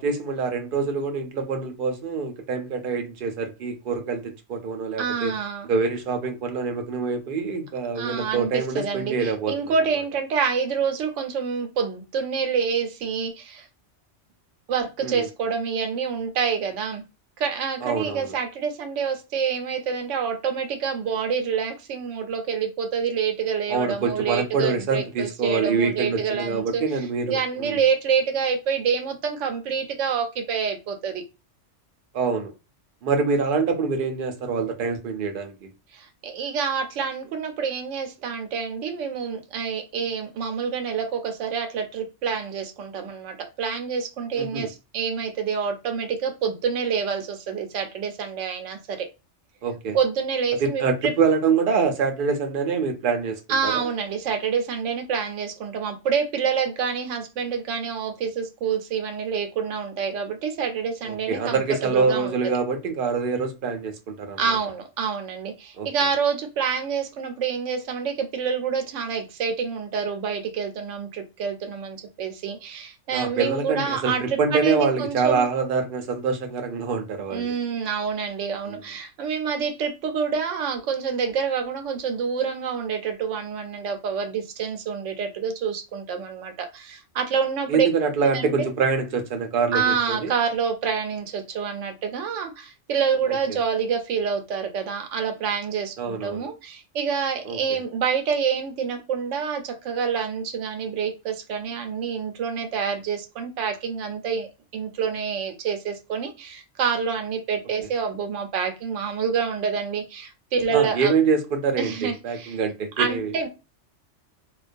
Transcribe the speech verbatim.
చేసి మళ్ళీ ఆ రెండు రోజులు గూడా ఇంట్లో పనుల కోసం ఇంక టైం కేటాయించేసరికి కూరగాయలు తెచ్చుకోవటమనో, లేపోతే ఆ! ఇంకా వేరే షాపింగ్ పనిలో నిమగ్నమైపోయి ఇంకా ఆ! వీళ్ళతో టైం అనేది స్పెండ్ అనిపిస్తదండి. చేయలేకపోతున్నాననమాట. ఇంకోటేంటంటే ఐదు రోజులు కొంచెం పొద్దున్నే లేసి వర్క్ హ్మ్. చేసుకోవడం ఇయన్నీ ఉంటాయి గదా! క ఆహ్, కానీ ఇగ అవునవును. సాటర్‌డే, సండే వస్తే ఏమైతదంటే ఆటోమేటిక్‌గా బాడీ రిలాక్సింగ్ మోడ్‌లోకెళ్ళిపోతది. లేట్‌గా అవును. లేవడము, కొంచెం మనకు కూడా లేట్‌గా విశ్రాంతి బ్రేక్‌ఫాస్ట్ తీసుకోవాలి. ఈ చేయడము, లేట్‌గా వీకెండొచ్చింది లంచ్ గాబట్టి నేను మీరు ఇగ అన్నీ హ్మ్. లేట్ లేట్‌గా అయిపోయి డే మొత్తం కంప్లీట్‌గా ఆక్యుపై అయిపోతది. అవును. మరి మీరు అలాంటప్పుడు మీరేం జేస్తారు వాళ్ళతో టైమ్ స్పెండ్ జేయడానికి? ఇగ అట్లా అనుకున్నప్పుడు ఏం చేస్తా అంటే అండి, మేము ఆహ్, ఏ మామూలుగా నెలకొకసారి అట్లా ట్రిప్ ప్లాన్ జేసుకుంటామనమాట. ప్లాన్ జేసుకుంటే ఏం హుహు. చేస్ ఏమైతది ఆటోమేటిక్‌గా పొద్దున్నే లేవాల్సొస్తది. సాటర్‌డే, సండే అయినా సరే. ఓకే. పొద్దున్నే అది లేసి మేము ఆహ్, ట్రిప్ ట్రిప్ వెళ్ళడం గూడా సాటర్‌డే, సండేనే మీరు ప్లాన్ ఆ! జేసుకుంటారా? అవునండి. Saturday, సండేనే plan జేసుకుంటాం. అప్పుడే పిల్లలకి గానీ, హస్బెండ్‌కి గానీ ఆఫీస్, స్కూల్స్ ఇవన్నీ లేకుండా ఉంటాయి కాబట్టి సాటర్‌డే, ఓకే. సండేనే అందరికి సెలవు కంఫర్టబుల్‌గా రోజులు ఉంటది. గాబట్టి ఇంకా అదే రోజు ప్లాన్ జేసుకుంటారనమాట. అవును. అవునండి. ఇక ఓకే. ఆ రోజు ప్లాన్ జేసుకున్నప్పుడు ఏం జేస్తామంటే, ఇక పిల్లలు గూడా చాలా ఎక్సైటింగుంటారు. బయటికెళ్తున్నాం, ట్రిప్‌కెళ్తున్నాం అని చెప్పేసి. ఆ! ఆహ్, మేము గూడా పిల్లలకంటే అసలు ఆ ట్రిప్ ట్రిప్ అంటేనే అనేది వాళ్ళకి చాలా కొంచెం ఆహ్లాదకరంగా, సంతోషకరంగా ఉంటారు వాళ్ళు. హ్మ్. అవునండి. అవును. హ్మ్. మేమది ట్రిప్ గూడా కొంచెం దగ్గర గాకుండా కొంచెం దూరంగా ఉండేటట్టు ఒకటి, ఒకటిన్నర ½ అవర్ డిస్టెన్స్ ఉండేటట్టుగా చూసుకుంటామనమాట. అట్లా ఉన్నప్పుడు ఎందుకని అట్లా అంటే ఏమైతదంటే కొంచెం ప్రయాణించొచ్చనా కార్‌లో ఆ! కూర్చొని? కార్‌లో ప్రయాణించొచ్చు అన్నట్టుగా పిల్లలు గూడా ఓకే. జాలీగా ఫీలవుతారు కదా! అలా ప్లాన్ జేసుకుంటాము. అవునవును. ఇగ ఓకే. ఏం బయట ఏం తినకుండా చక్కగా లంచ్ గానీ, బ్రేక్‌ఫాస్ట్ గానీ అన్నీ ఇంట్లోనే తయారు జేసుకొని ప్యాకింగ్ అంతా ఇ ఇంట్లోనే చేసేసుకొని కార్‌లో అన్నీ ఓకే. పెట్టేసి అబ్బో! మా ప్యాకింగ్ మామూలుగా ఉండదండి. ఆ! పిల్లల ఆహ్, ఏమేం జేసుకుంటారేంటి ప్యాకింగ్ అంటే తినేవి? అంటే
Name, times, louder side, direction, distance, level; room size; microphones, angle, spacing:
voice 1, 0.0-5.3 5.7-9.7 15.0-15.3 17.8-18.3 23.7-27.8 32.1-32.5 33.0-35.7 44.4-44.7 49.6-50.0 50.6-53.8 61.1-64.6 65.8-65.9 73.1-77.5 78.7-78.8 87.7-90.3 93.3-93.6 96.0-96.5 97.5-97.8 110.7-113.3, right 5 dB, 60° right, 0.6 m, -25 dB
voice 2, 5.0-5.7 8.0-13.7 14.7-17.0 17.4-31.2 35.9-49.1 49.9-51.1 53.5-62.4 64.4-75.5 77.3-87.9 88.3-88.5 89.7-111.1 111.8-112.6 113.0-113.5, right 6 dB, 85° right, 0.9 m, -27 dB
2.3 x 2.1 x 2.5 m
omnidirectional pair, 1.2 m